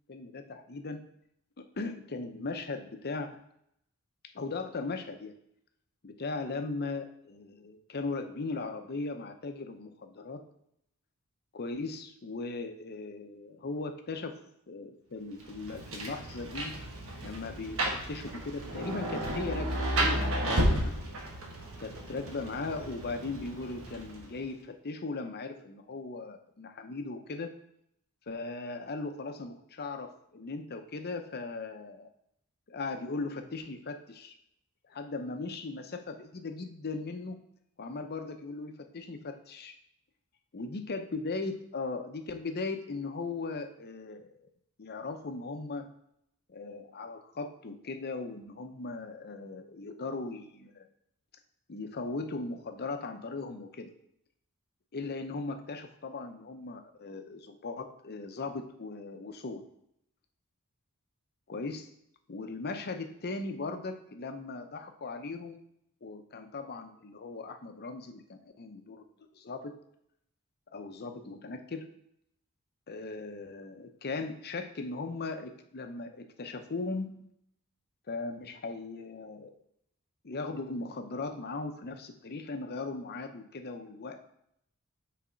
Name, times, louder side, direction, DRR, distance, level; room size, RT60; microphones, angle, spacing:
voice 1, 0.1-1.1 1.6-3.4 4.3-5.3 6.0-10.4 11.5-14.3 14.7-16.8 17.2-21.0 21.8-27.5 28.3-32.1 32.7-34.4 34.9-37.4 37.8-39.7 40.5-44.3 44.8-45.9 46.5-50.9 51.7-53.9 54.9-59.6 61.5-61.9 62.3-65.6 66.0-69.7 70.7-71.9 72.9-77.3 78.1-79.5 80.2-84.2, left 3 dB, 45° left, 7 dB, 0.7 m, -38 dB
Rain, 15.4-24.4, right 1 dB, 65° right, 1.3 m, -33 dB
6.2 x 4.1 x 5.5 m, 0.74 s
head